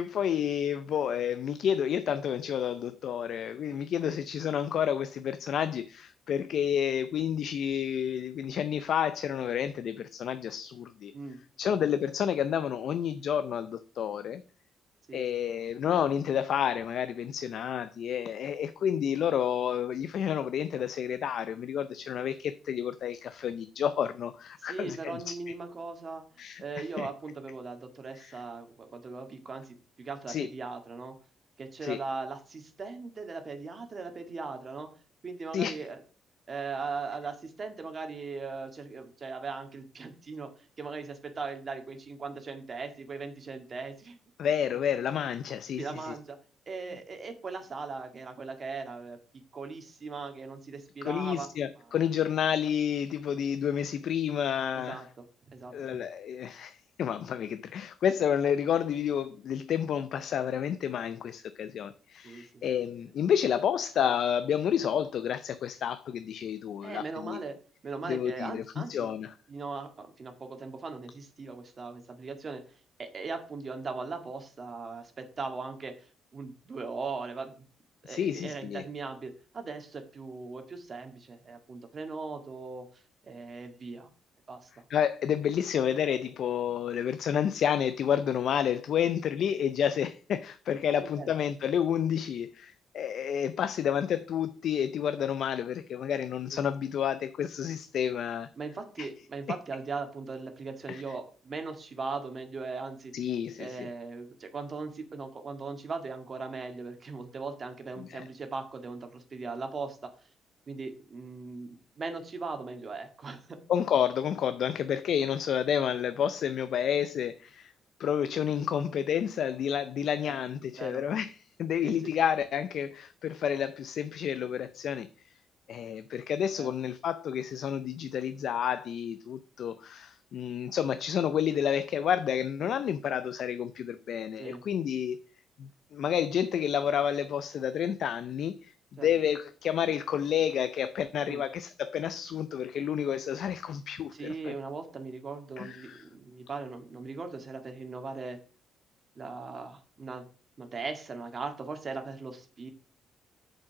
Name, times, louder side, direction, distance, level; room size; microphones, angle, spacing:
voice 1, 0.0-11.1 11.6-14.4 15.1-25.3 26.4-27.1 28.2-28.4 30.3-30.5 31.8-32.0 35.5-35.7 44.4-46.1 51.0-55.1 55.7-67.4 68.1-68.6 68.9-69.4 78.0-78.8 84.9-98.5 99.0-99.1 100.9-101.0 103.1-103.9 108.0-108.2 113.7-117.7 118.0-125.1 125.7-135.2 135.6-144.5 145.6-146.0, left 9 dB, 65° left, 0.5 m, -30 dB
voice 2, 24.6-26.2 26.6-31.2 31.6-34.9 35.2-36.0 36.5-44.2 45.8-46.4 46.7-49.2 49.5-51.5 54.9-55.1 55.5-55.7 62.2-62.5 66.8-67.6 67.8-68.9 69.5-72.6 73.0-77.5 78.0-84.1 84.5-84.9 90.9-91.3 96.5-96.6 98.6-103.1 103.6-110.1 110.7-113.6 120.3-120.4 120.8-121.0 121.8-121.9 126.6-126.7 134.4-134.6 139.0-139.1 141.3-141.4 144.1-148.4 149.2-150.3 150.6-152.7, right 4 dB, 40° right, 1.8 m, -39 dB
7.1 x 5.4 x 5.9 m
cardioid pair, 90°, 0 cm